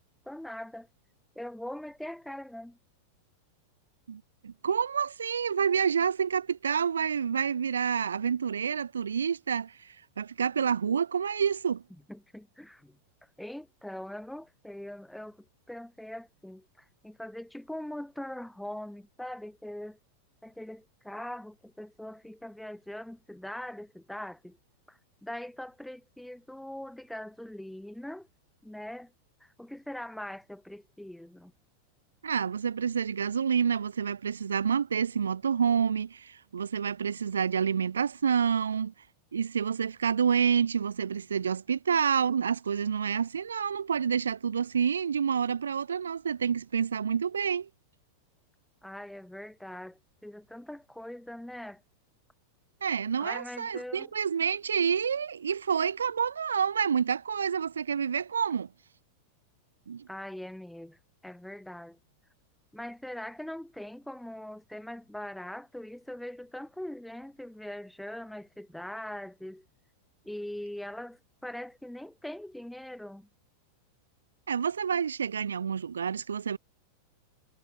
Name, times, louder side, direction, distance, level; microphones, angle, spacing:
voice 1, 0.2-0.9 1.4-2.8 12.1-20.0 20.4-24.6 24.9-28.3 28.6-29.1 29.4-31.5 48.8-51.8 53.2-54.1 60.1-62.0 62.7-69.7 70.2-73.3, left 1 dB, ahead, 0.6 m, -42 dB
voice 2, 4.1-11.8 32.2-38.9 39.3-47.7 52.8-58.7 59.9-60.1 74.5-76.6, right 7 dB, 70° right, 0.6 m, -28 dB
figure-of-eight pair, 90°, 0 cm